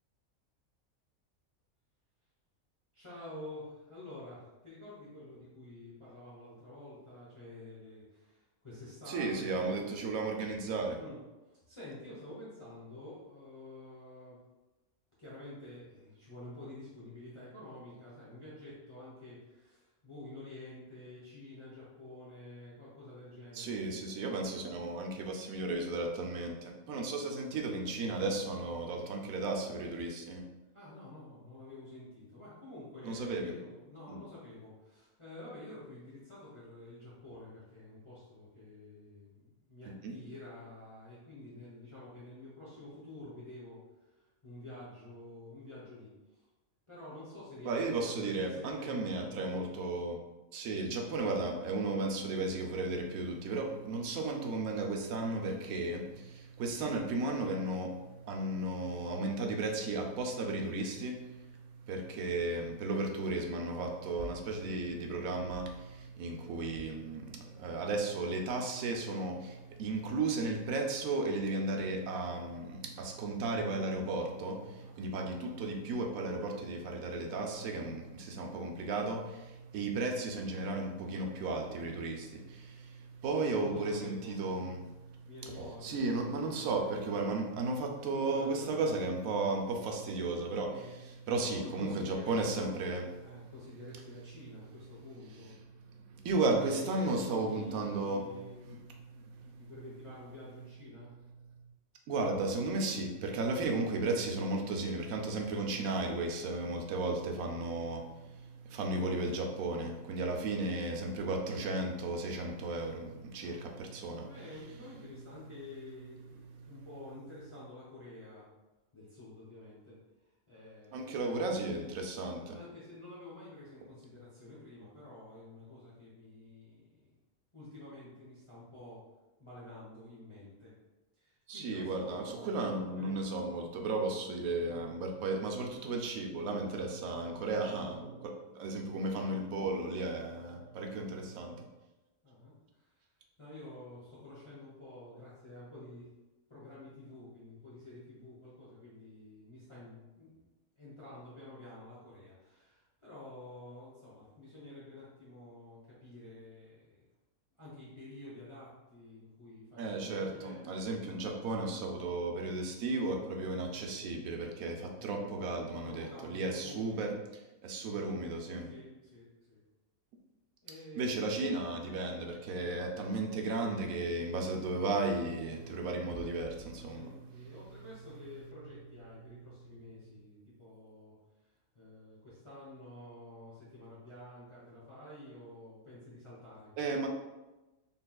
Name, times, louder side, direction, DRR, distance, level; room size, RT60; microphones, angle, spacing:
voice 1, 2.9-9.8 11.0-11.2 11.4-14.4 15.2-24.5 30.7-46.5 46.9-49.8 74.8-74.9 83.5-84.3 85.3-87.1 87.9-88.7 90.6-91.0 91.5-95.5 96.3-101.1 113.4-113.5 114.1-118.5 118.9-120.0 120.5-122.0 122.5-127.1 127.5-129.0 129.4-130.7 131.2-133.2 134.6-134.8 137.5-137.7 142.2-143.0 143.4-146.1 146.5-150.5 150.8-157.0 157.6-160.8 164.9-165.2 165.8-167.0 168.6-169.6 170.6-171.6 175.4-175.6 176.9-181.2 181.4-186.7, left 1 dB, 25° left, -9 dB, 0.9 m, -49 dB
voice 2, 9.1-11.0 23.5-30.4 33.0-33.6 34.1-34.2 40.0-40.1 47.6-50.2 50.5-93.1 96.1-98.2 98.6-99.6 102.1-114.3 120.9-122.6 131.5-141.7 159.8-167.1 167.6-168.7 170.9-177.2 186.8-187.1, right 2 dB, 80° right, 2 dB, 1.0 m, -34 dB
4.1 x 3.6 x 2.3 m, 1.1 s
omnidirectional pair, 1.5 m